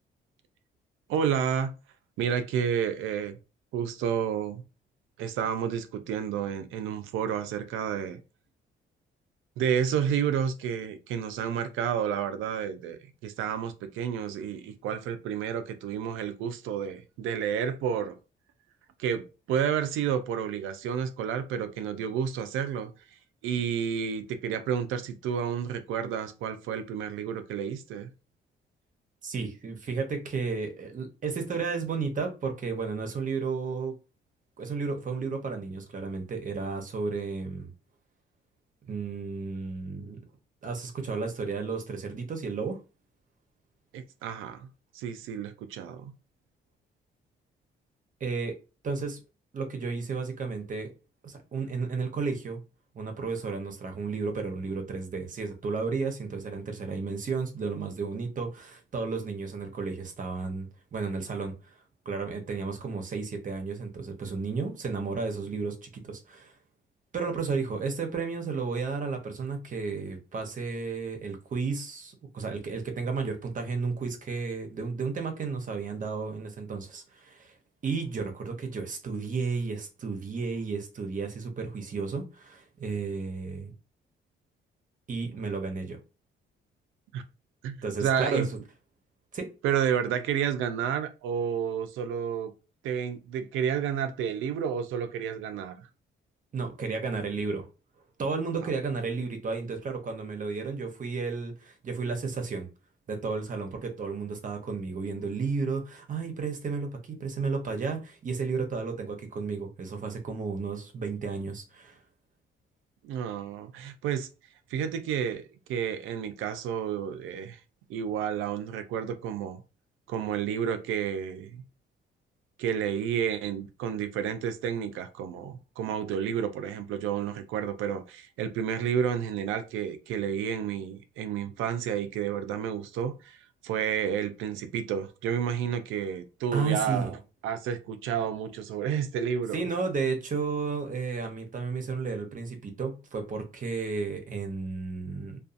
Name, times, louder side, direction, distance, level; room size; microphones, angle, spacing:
voice 1, 1.1-1.7 2.2-3.4 3.7-4.6 5.2-8.2 9.6-18.2 19.0-22.9 23.4-28.1 43.9-44.7 44.9-46.1 87.1-87.2 87.6-88.5 89.6-92.5 92.8-95.9 98.6-98.7 113.0-114.3 114.7-117.6 117.9-119.6 120.1-121.6 122.6-133.4 133.6-137.2 137.4-139.6, right 8 dB, 85° right, 0.5 m, -30 dB
voice 2, 29.2-34.0 34.6-37.7 38.8-40.2 40.6-42.8 48.2-48.6 48.8-49.2 49.5-50.9 51.2-52.6 52.9-61.5 62.1-66.5 67.1-77.5 77.8-83.7 85.1-86.0 87.8-88.5 89.3-89.5 96.5-97.7 98.2-102.7 103.1-112.0 136.5-137.0 139.5-145.4, right 4 dB, 40° right, 0.7 m, -33 dB
2.6 x 2.3 x 2.4 m
cardioid pair, 90°, 20 cm